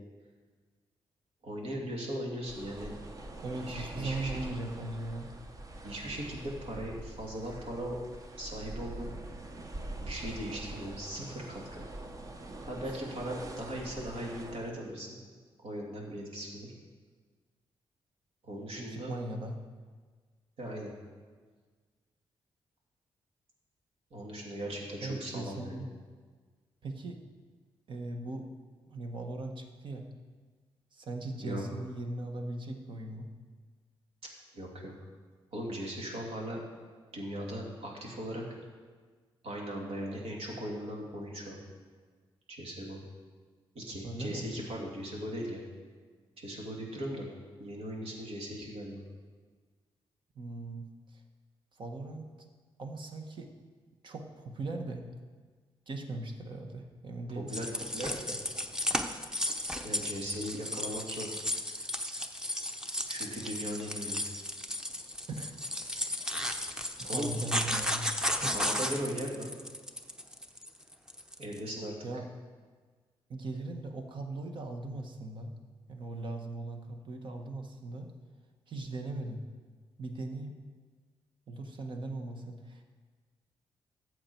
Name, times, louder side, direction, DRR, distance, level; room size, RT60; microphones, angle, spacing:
voice 1, 1.4-2.9 3.7-4.3 5.8-8.0 8.4-9.1 10.0-11.8 12.6-15.1 15.6-16.7 18.4-19.1 20.6-20.9 24.1-25.8 31.4-31.6 34.5-34.9 35.5-36.6 37.1-38.5 39.4-41.6 42.5-43.0 43.7-45.6 46.4-47.3 47.6-49.0 57.5-58.4 59.8-61.3 63.1-64.2 66.7-67.3 68.5-69.5 71.4-72.0, equal, 75° right, -1 dB, 2.6 m, -38 dB
sound 1, 2.5-14.7, right 2 dB, 35° right, 0.9 m, -44 dB
voice 2, 3.4-5.3 18.7-19.6 25.0-25.9 26.8-27.2 27.9-28.5 28.9-30.1 30.9-33.3 44.0-44.5 50.3-51.2 51.8-52.5 52.8-53.5 54.0-55.1 55.9-57.5 65.4-65.5 66.0-66.2 67.0-68.1 72.0-72.3 73.3-75.5 75.9-78.1 78.7-79.4 80.0-80.5 81.5-82.8, right 2 dB, 55° right, 4 dB, 1.4 m, -39 dB
sound 2, 57.5-71.6, equal, 5° right, 0.8 m, -34 dB
13.5 x 7.8 x 4.6 m, 1.5 s
cardioid pair, 95°, 10 cm